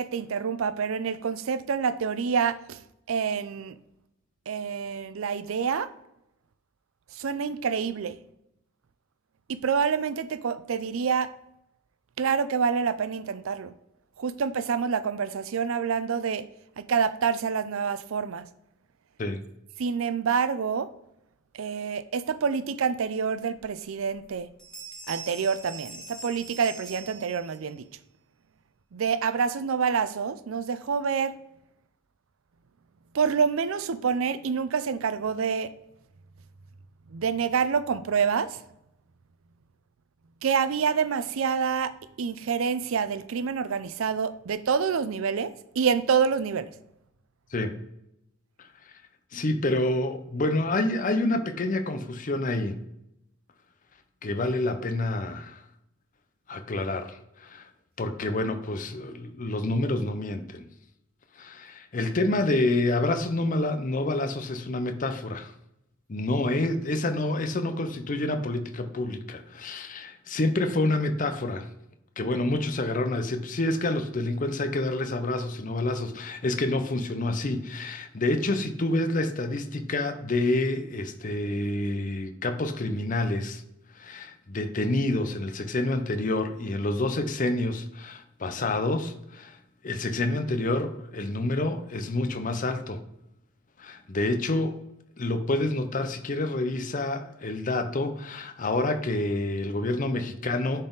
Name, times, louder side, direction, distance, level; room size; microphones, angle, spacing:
voice 1, 0.0-3.7 4.5-5.9 7.1-8.2 9.5-11.3 12.2-13.7 14.2-16.4 16.8-18.5 19.8-20.9 21.6-24.5 25.1-27.8 28.9-31.3 33.1-35.7 37.1-38.6 40.4-46.7, right 6 dB, 70° right, 0.4 m, -27 dB
sound 1, 23.6-23.7 24.1-24.3 24.6-27.7, right 3 dB, 5° left, 1.3 m, -43 dB
voice 2, 49.3-52.8 54.2-55.6 56.5-57.7 58.0-60.6 61.4-65.5 66.1-71.7 72.2-83.6 84.0-89.6 89.8-93.0 93.8-94.8 95.2-100.8, left 2 dB, 40° left, 0.6 m, -28 dB
10.5 x 4.1 x 3.8 m
head